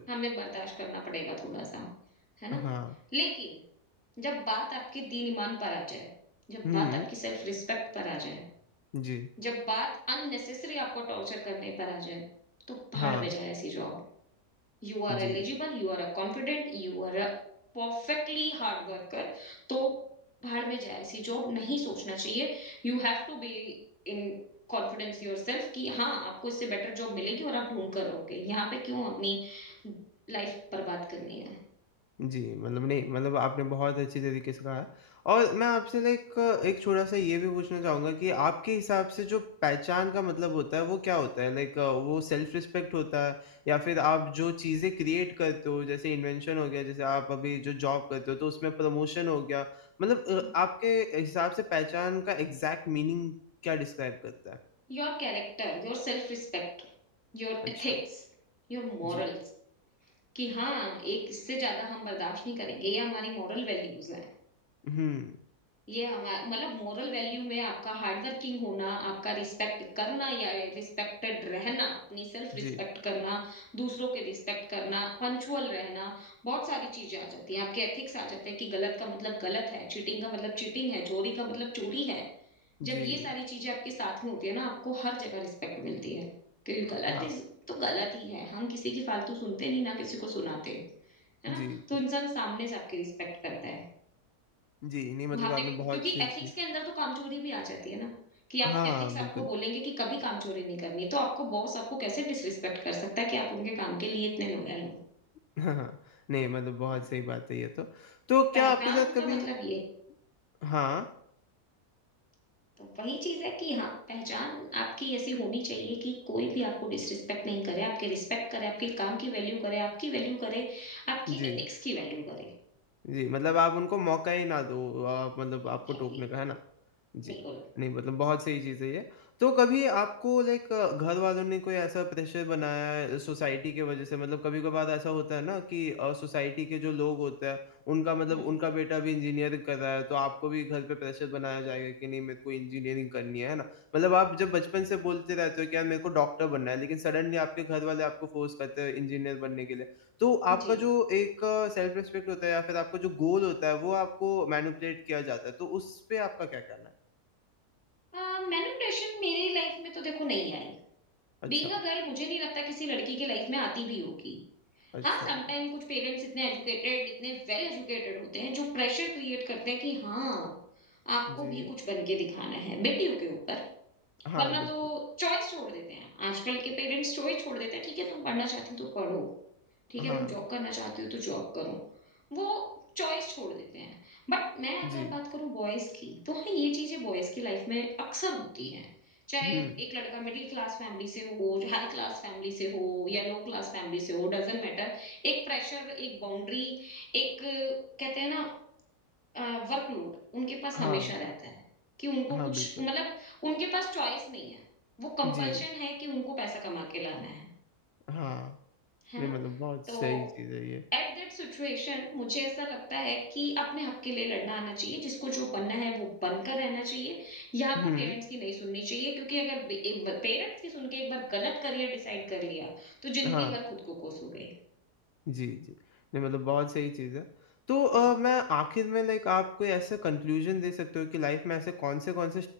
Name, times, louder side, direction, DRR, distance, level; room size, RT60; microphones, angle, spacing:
voice 1, 0.1-1.9 2.4-2.7 3.1-3.6 4.2-6.1 6.5-8.4 9.4-12.2 12.7-14.0 14.8-17.3 17.7-20.0 20.4-23.8 24.1-24.4 24.7-30.0 30.3-31.6 54.9-56.7 57.3-58.2 58.7-59.4 60.3-64.2 65.9-82.2 82.8-86.3 86.7-90.8 91.4-93.9 95.3-98.1 98.5-105.0 106.9-107.0 108.5-109.8 112.8-122.5 125.9-126.2 127.2-127.6 138.3-138.5 150.6-150.7 158.1-160.7 161.5-164.4 164.8-170.5 171.1-173.6 174.3-179.3 179.9-181.8 182.3-182.7 183.0-188.9 189.3-198.5 199.3-201.6 202.0-204.6 205.0-207.5 209.1-209.4 209.9-210.2 210.9-224.5 227.9-228.0, equal, 5° left, -3 dB, 3.4 m, -34 dB
voice 2, 2.5-3.0 6.6-7.1 8.9-9.3 12.9-13.3 15.1-15.4 32.2-53.3 53.6-54.6 59.1-59.2 64.9-65.3 72.5-72.8 82.8-83.2 87.1-87.3 91.5-91.8 94.8-96.3 98.6-99.5 105.6-109.5 110.6-111.1 121.3-121.6 123.1-126.6 127.1-127.4 127.8-137.6 137.9-143.6 143.9-149.9 150.2-156.9 161.4-161.5 164.9-165.0 171.4-171.7 174.2-174.7 180.0-180.3 184.8-185.1 189.4-189.7 200.7-201.1 202.3-202.7 205.2-205.5 208.1-208.6 209.2-210.8 217.8-218.1 223.2-223.5 225.3-225.6 226.1-227.3 227.7-232.5, left 8 dB, 65° left, 10 dB, 0.6 m, -30 dB
15.5 x 12.0 x 2.9 m, 0.69 s
omnidirectional pair, 1.6 m